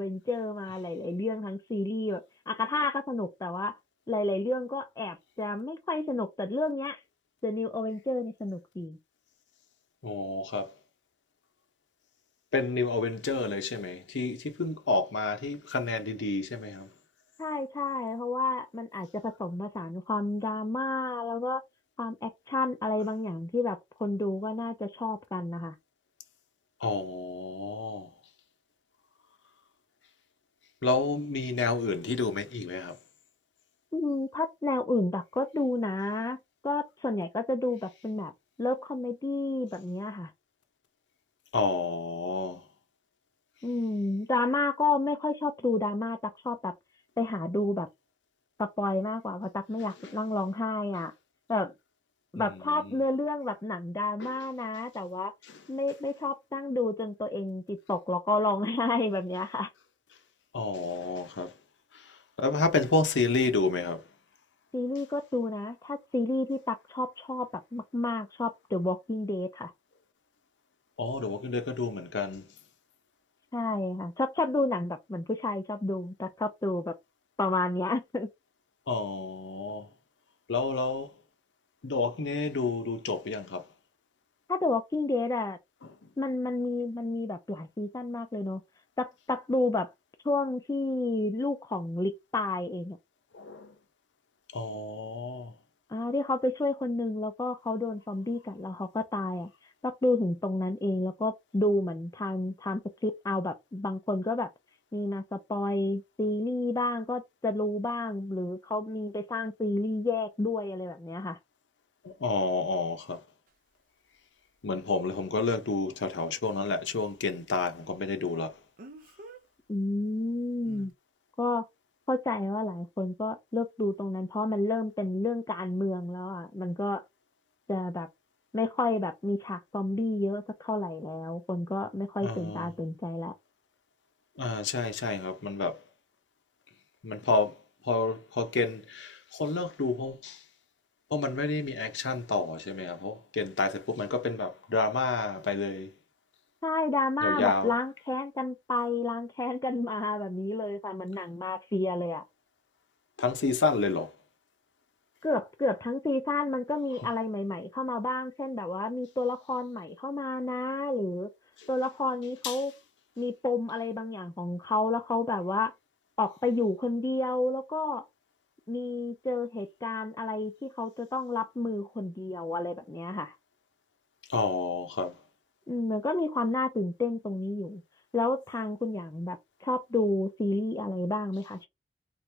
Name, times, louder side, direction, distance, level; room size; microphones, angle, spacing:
voice 1, 0.0-3.8 4.1-7.0 7.4-9.0 17.4-21.6 22.0-25.7 33.9-38.3 38.6-40.3 43.6-46.7 47.2-47.9 48.6-51.1 51.5-51.7 52.3-55.3 55.7-59.7 64.7-69.7 73.5-76.9 77.4-78.3 84.5-85.6 86.2-88.6 89.0-89.9 90.2-93.0 95.9-99.5 99.8-104.5 104.9-111.4 119.7-120.9 121.4-121.7 122.1-127.0 127.7-128.1 128.5-133.3 146.6-152.2 155.2-161.3 161.7-162.7 163.2-165.7 166.2-168.0 168.7-173.3 175.7-177.8 178.1-181.7, left 2 dB, 20° left, 0.4 m, -30 dB
voice 2, 10.0-10.7 12.5-16.9 26.8-28.1 30.8-33.0 41.5-42.6 52.4-53.0 54.2-54.3 55.5-55.6 60.5-61.5 61.9-64.0 71.0-72.4 78.9-79.9 80.5-81.1 81.8-83.6 86.0-86.1 93.3-93.7 94.5-95.5 112.0-113.2 114.6-118.6 132.2-132.7 134.4-135.8 137.0-140.4 141.1-145.9 147.2-147.7 153.2-154.1 161.6-161.7 162.4-162.6 174.3-175.2, left 3 dB, 80° left, 0.7 m, -30 dB
Speech, 113.5-113.6 118.8-119.4 120.6-120.9, right 2 dB, 50° right, 0.5 m, -47 dB
2.9 x 2.5 x 3.3 m
head